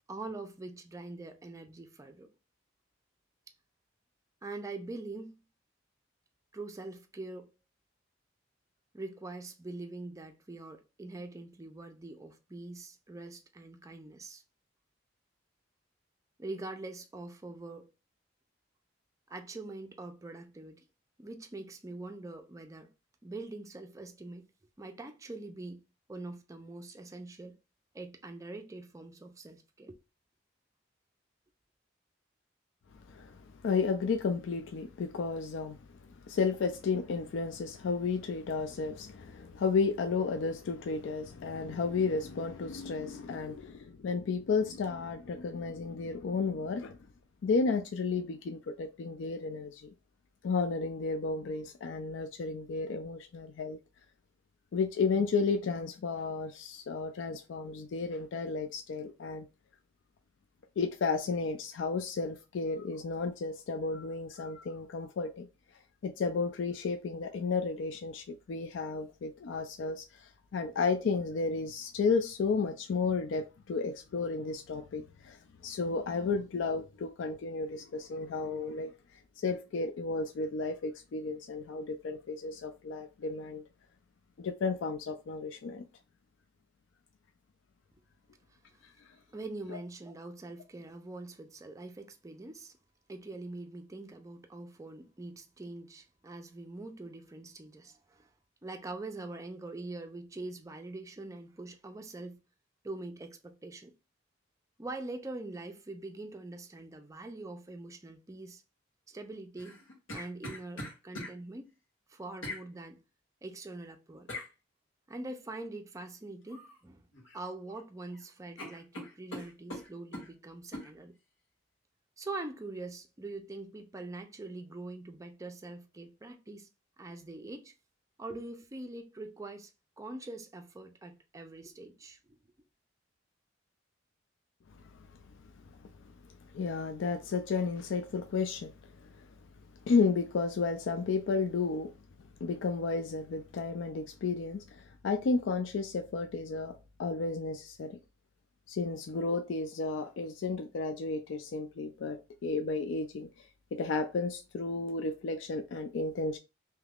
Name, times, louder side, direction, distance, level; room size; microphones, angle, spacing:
voice 1, 0.1-2.3 4.4-5.4 6.5-7.5 8.9-14.4 16.4-17.9 19.3-20.9 21.2-22.9 23.2-24.5 24.8-25.8 26.1-27.6 27.9-30.0 88.7-88.8 89.3-92.7 93.1-98.3 98.6-102.4 102.8-103.9 104.8-108.6 109.1-109.8 110.1-111.7 112.1-113.0 113.4-114.3 115.1-117.0 117.3-121.1 122.2-126.7 127.0-127.7 128.2-129.7 130.0-132.4, right 2 dB, 15° right, 0.4 m, -43 dB
voice 2, 33.1-35.8 36.3-47.0 47.4-49.9 50.4-53.8 54.7-59.5 60.8-65.5 66.0-75.4 75.6-78.9 79.4-83.6 84.4-85.8 136.5-138.7 139.0-139.3 139.9-141.9 142.4-148.0 148.7-153.3 153.7-156.4, left 4 dB, 70° left, 0.4 m, -32 dB
sound 1, 109.6-111.3 112.4-112.6 114.3-114.5 116.5-116.8 117.1-117.8 118.1-118.2 118.6-120.3 120.7-120.9, left 1 dB, 85° left, 1.3 m, -42 dB
3.5 x 2.8 x 2.4 m
head